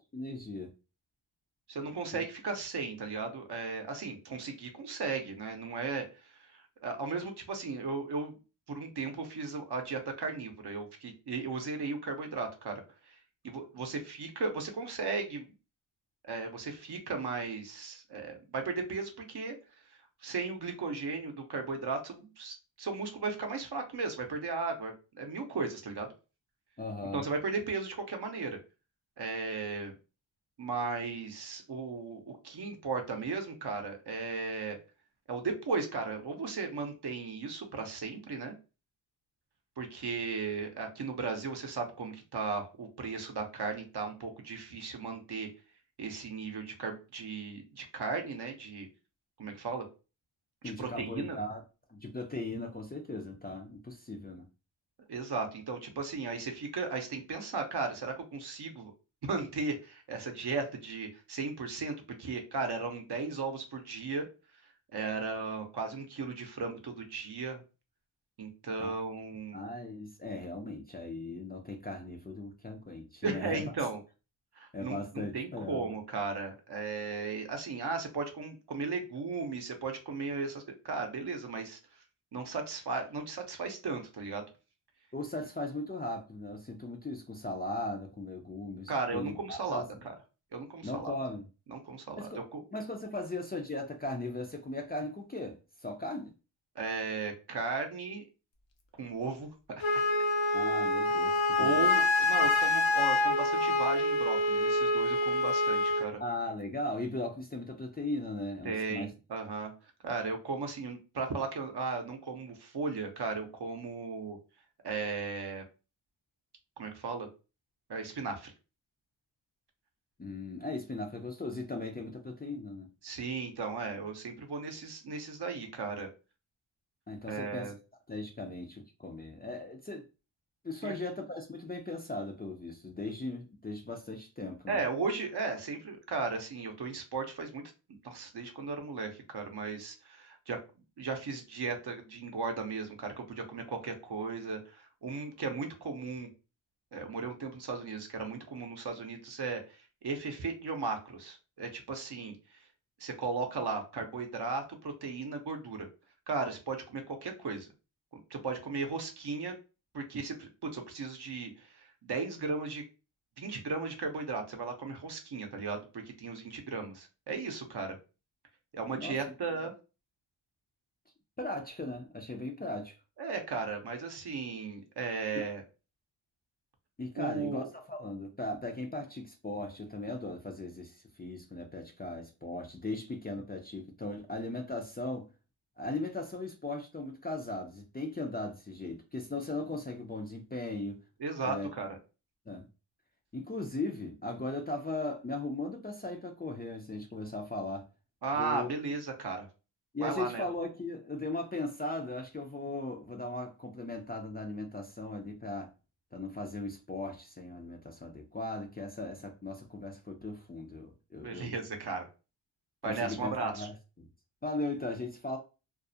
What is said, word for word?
energia. Você não consegue ficar sem, tá ligado? É, assim, conseguir, consegue, né? Não é... Ao mesmo tipo assim, eu, eu por um tempo eu fiz a dieta carnívora, eu fiquei, eu zerei o carboidrato, cara. E vo- você fica, você consegue, é, você fica mais, é, vai perder peso porque sem o glicogênio do carboidrato, seu seu músculo vai ficar mais fraco mesmo, vai perder água, é mil coisas, tá ligado? Então você Aham. vai perder peso de qualquer maneira. É, mas o, o que importa mesmo, cara, é, é o depois, cara. Ou você mantém isso pra sempre, né? Porque aqui no Brasil você sabe como que tá o preço da carne, tá um pouco difícil manter esse nível de, car- de, de carne, né? De, como é que fala? De De proteína. carboidrato, de proteína, com certeza, tá? Impossível, né? Exato. Então, tipo assim, aí você fica, aí você tem que pensar, cara, será que eu consigo manter essa dieta de cem por cento? Porque, cara, eram dez ovos por dia, era quase um quilo de frango todo dia. Então, Rapaz, é, realmente, aí não tem carnívoro que aguente, é, né? É, bas- então, é não, não bastante tem como, frango. cara. É, assim, ah, você pode com- comer legumes, você pode comer essas coisas. Cara, beleza, mas não satisfaz, não te satisfaz tanto, tá ligado? Ou satisfaz muito rápido, né? Eu sinto muito isso com salada, com legumes, Cara, tipo, eu não em como salada, casa. cara. Eu não como Não salada. come. Não como Mas, salada. Eu, co- co- mas quando você fazia a sua dieta carnívora, você comia carne com o quê? Só carne? é, carne com ovo. Ah, meu Deus, que delícia. Ou. Não, eu como, ó, eu como bastante vagem e brócolis. Esses dois eu como bastante, cara. Ah, legal. E brócolis tem muita proteína, né? É um dos que Tem. mais. Aham. Cara, eu como assim, pra falar que eu, ah, eu não como folha, cara, eu como. é, como é que fala? É, espinafre. Hum, é, espinafre é gostoso. E também tem muita proteína, né? Sim, então, é, eu sempre vou nesses, nesses daí, cara. Ah, então você pensa É, estrategicamente o que comer. É, você- sua dieta parece muito bem pensada, pelo visto, desde, desde bastante tempo, né? É, hoje, é, sempre, cara, assim, eu tô em esporte faz muito, nossa, desde quando eu era moleque, cara, mas já, já fiz dieta de engorda mesmo, cara, que eu podia comer qualquer coisa. Um que é muito comum, é, eu morei um tempo nos Estados Unidos, que era muito comum nos Estados Unidos, é F F de macros. É tipo assim, você coloca lá carboidrato, proteína, gordura. Cara, você pode comer qualquer coisa. Você pode comer rosquinha, porque você, pre- putz, eu preciso de dez gramas de, vinte gramas de carboidrato. Você vai lá e come rosquinha, tá ligado? Porque tem os vinte gramas. É isso, cara. É uma Nossa, dieta. prática, né? Achei bem prático. É, cara, mas assim, E, é, e, cara, igual o... você tá falando, pra, pra quem pratica esporte, eu também adoro fazer exercício físico, né? Praticar esporte, desde pequeno eu pratico. Então, a alimentação, a alimentação e o esporte estão muito casados e tem que andar desse jeito, porque senão você não consegue um bom desempenho. Exato, é, cara. né? Inclusive, agora eu tava me arrumando para sair para correr antes da gente começar a falar. Ah, Vou... beleza, cara. E a Vai lá gente nessa. falou aqui, eu dei uma pensada, eu acho que eu vou, vou dar uma complementada na alimentação ali para para não fazer um esporte sem uma alimentação adequada, que essa, essa nossa conversa foi profunda. Eu, eu, eu Beleza, cara. Vai consegui nessa, um pensar em abraço. várias coisas. Valeu, então, a gente se fala.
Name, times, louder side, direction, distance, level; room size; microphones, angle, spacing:
voice 1, 0.1-0.7 2.1-2.2 26.8-27.3 50.6-51.6 51.9-54.5 68.8-68.9 69.5-73.6 74.7-75.9 85.1-89.8 90.8-91.4 92.2-92.4 92.7-96.3 100.5-101.9 102.5-102.8 106.2-109.1 120.2-122.9 127.1-127.7 128.1-130.0 130.6-134.8 168.9-169.2 171.4-172.9 175.3-175.4 177.0-185.3 185.8-191.0 191.4-191.8 192.5-192.6 193.3-197.8 198.4-198.7 199.9-205.7 206.1-211.5 212.8-214.1 214.4-215.4, left 2 dB, 20° left, 0.4 m, -38 dB
voice 2, 1.7-8.4 8.7-12.8 13.1-13.2 13.4-15.5 16.2-19.6 20.2-26.1 27.0-28.6 29.2-29.9 30.6-34.8 35.3-38.5 39.8-45.5 46.0-48.9 49.4-49.8 50.8-51.4 55.1-58.9 59.2-64.3 64.9-67.6 68.4-69.6 73.2-74.0 74.6-81.8 82.3-84.5 88.9-90.1 90.5-91.1 91.7-92.6 96.8-98.2 99.0-99.8 101.6-106.2 108.6-109.7 110.0-114.4 114.8-115.6 116.8-117.3 117.9-118.5 123.0-126.1 127.3-127.7 130.8-131.0 134.7-137.6 137.9-140.6 141.0-146.3 146.9-152.4 153.0-155.9 156.3-157.7 158.1-159.5 159.9-162.8 163.4-168.0 168.7-169.7 173.2-175.6 177.2-177.7 191.2-192.0 198.2-199.5 200.0-200.4 211.2-212.1 212.8-213.7, right 4 dB, 55° right, 0.6 m, -36 dB
Wind instrument woodwind instrument, 99.8-106.1, left 2 dB, 70° left, 0.6 m, -27 dB
2.4 x 2.0 x 2.6 m
cardioid pair, 55°, 48 cm